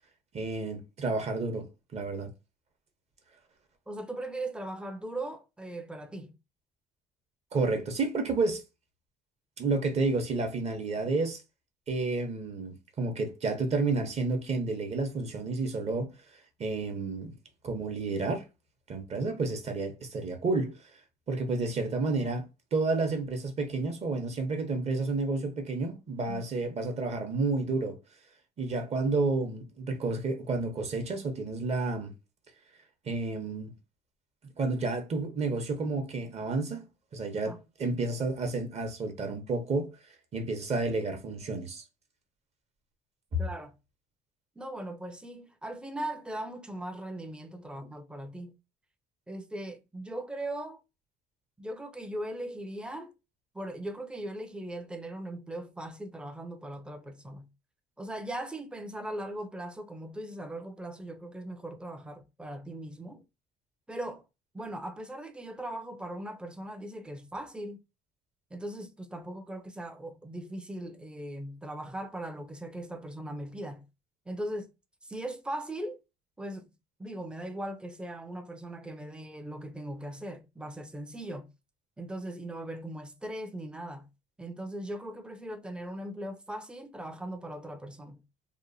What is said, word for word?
eh, trabajar duro, la verdad. O sea, tú prefieres trabajar duro eh, para ti. Correcto, sí, porque pues lo que te digo, si la finalidad es em, como que ya tú terminar siendo quien delegue las funciones y solo em, como liderar tu empresa, pues estaría, estaría cool. Porque pues de cierta manera todas las empresas pequeñas, o bueno, siempre que tu empresa es un negocio pequeño, vas, a vas a trabajar muy duro. Y ya cuando, recoge, cuando cosechas o tienes la, em, cuando ya tu negocio como que avanza, pues ahí ya Ajá. empiezas a, a sen- a soltar un poco y empiezas a delegar funciones. Claro. No, bueno, pues sí, al final te da mucho más rendimiento trabajar para ti. Este, yo creo, yo creo que yo elegiría, por, yo creo que yo elegiría el tener un empleo fácil trabajando para otra persona. O sea, ya sin pensar a largo plazo, como tú dices, a largo plazo, yo creo que es mejor trabajar para ti mismo. Pero bueno, a pesar de que yo trabajo para una persona, dice que es fácil. Entonces, pues tampoco creo que sea o, difícil eh, trabajar para lo que sea que esta persona me pida. Entonces, si es fácil, pues digo, me da igual que sea una persona que me dé lo que tengo que hacer, va a ser sencillo. Entonces, y no va a haber como estrés ni nada. Entonces, yo creo que prefiero tener un empleo fácil trabajando para otra persona.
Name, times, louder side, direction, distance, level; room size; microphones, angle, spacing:
voice 1, 0.3-2.3 7.5-8.6 9.6-11.4 11.9-16.1 16.6-17.3 17.6-18.4 18.9-20.7 21.3-22.4 22.7-28.0 28.6-32.1 33.1-33.7 34.6-36.8 37.1-39.9 40.3-41.8 43.3-43.4, right 3 dB, 40° right, 0.8 m, -30 dB
voice 2, 3.9-6.4 26.3-26.4 37.4-37.6 43.4-43.7 44.6-48.6 49.3-50.8 51.6-53.1 53.5-57.5 58.0-63.2 63.9-64.2 64.5-67.8 68.5-73.8 74.3-74.7 75.0-76.0 76.4-76.7 77.0-81.5 82.0-84.1 84.4-88.2, right 1 dB, 5° right, 0.4 m, -39 dB
2.9 x 2.1 x 2.5 m
cardioid pair, 110°, 17 cm